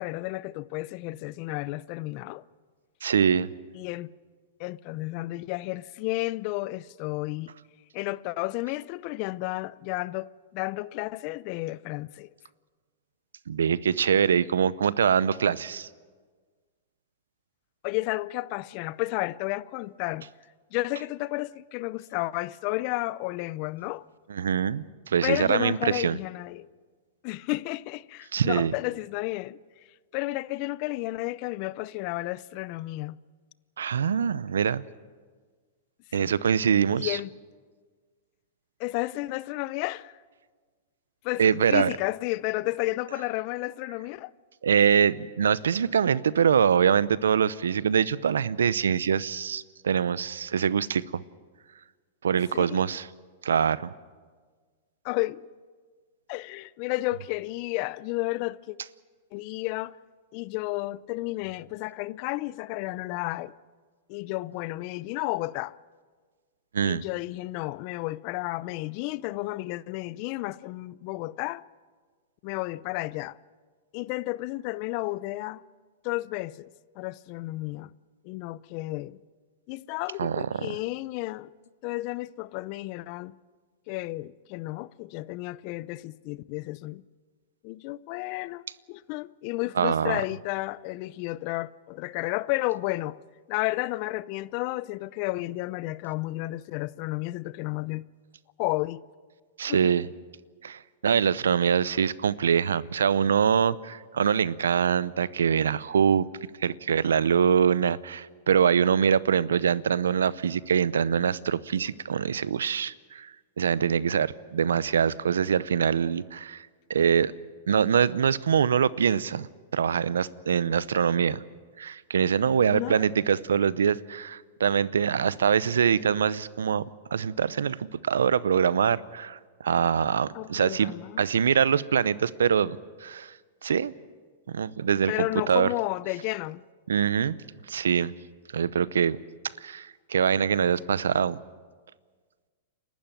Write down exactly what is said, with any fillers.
carreras en las que tú puedes ejercer sin haberlas terminado. Sí. Y en, entonces ando ya ejerciendo, estoy en octavo semestre, pero ya ando, ya ando dando clases de francés. Ve, qué chévere. ¿Y cómo, cómo te va dando clases? Oye, es algo que apasiona. Pues a ver, te voy a contar. Yo sé que tú te acuerdas que, que me gustaba historia o lenguas, ¿no? Ujú. Pues esa Pero era yo mi nunca le impresión. dije a nadie. No, Sí. pero sí está bien. Pero mira que yo nunca le dije a nadie que a mí me apasionaba la astronomía. Ah, mira, en eso Sí. Y coincidimos. en, ¿estás estudiando astronomía? Pues Eh, espera, física, sí, pero ¿te está yendo por la rama de la astronomía? eh, no específicamente, pero obviamente todos los físicos, de hecho toda la gente de ciencias tenemos ese gustico por el Sí. cosmos, claro. Ay, mira, yo quería, yo de verdad que quería, y yo terminé, pues acá en Cali esa carrera no la hay. Y yo, bueno, Medellín o Bogotá. Y yo Mm, dije, no, me voy para Medellín, tengo familia en Medellín, más que en Bogotá, me voy para allá. Intenté presentarme en la U D A dos veces para astronomía y no quedé. Y estaba muy oh, pequeña, entonces ya mis papás me dijeron que, que no, que ya tenía que desistir de ese sueño. Y yo, bueno, y muy ah, frustradita elegí otra, otra carrera, pero bueno, la verdad no me arrepiento, siento que hoy en día me habría quedado muy grande estudiar astronomía, siento que era más bien hobby. sí. No, y la astronomía sí es compleja. O sea, uno, a uno le encanta que ver a Júpiter, que ver la luna, pero ahí uno mira, por ejemplo, ya entrando en la física y entrando en astrofísica, uno dice, uff, esa gente tiene que saber demasiadas cosas y al final eh, no, no es, no es como uno lo piensa, trabajar en, ast- en astronomía. Que uno dice, no, voy a ver ¿No? planeticas todos los días. Realmente hasta a veces se dedican más como a sentarse en el computador, a programar, a, A o sea, así, programar. así mirar los planetas, pero sí, como desde el Pero no computador. como de lleno. Ujú, sí, oye, pero qué, qué vaina que no hayas pasado.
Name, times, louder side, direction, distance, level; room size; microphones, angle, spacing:
voice 1, 0.0-2.4 3.7-4.1 4.6-7.5 7.9-12.3 17.8-20.3 20.7-24.0 25.2-26.7 27.2-29.6 30.1-33.2 36.2-36.3 37.0-37.3 38.8-40.1 41.2-44.3 52.5-52.9 55.0-55.5 56.3-58.8 59.3-60.0 60.3-63.5 64.1-65.8 66.8-71.6 72.4-73.4 73.9-75.6 76.0-76.7 77.0-77.9 78.2-79.2 79.7-81.5 81.8-83.3 83.9-87.0 87.6-93.2 93.5-98.0 98.6-99.0 99.7-99.9 122.7-123.0 130.3-131.2 135.1-136.6, left 20 dB, 50° left, 0.6 m, -32 dB
voice 2, 3.0-3.5 13.5-15.9 24.3-26.2 28.3-28.7 33.8-34.8 36.1-37.2 41.4-41.9 44.6-51.2 52.2-53.1 53.4-53.9 66.7-67.1 80.2-80.8 89.8-90.2 99.6-100.1 100.6-106.3 106.6-113.3 113.6-117.3 117.7-119.5 119.7-121.4 121.8-130.9 131.2-133.3 133.6-133.9 134.5-135.7 136.9-137.4 137.7-138.1 138.5-139.2 139.6-141.4, right 7 dB, 85° right, 0.6 m, -24 dB
29.0 x 12.5 x 9.2 m
hypercardioid pair, 120°, 0 cm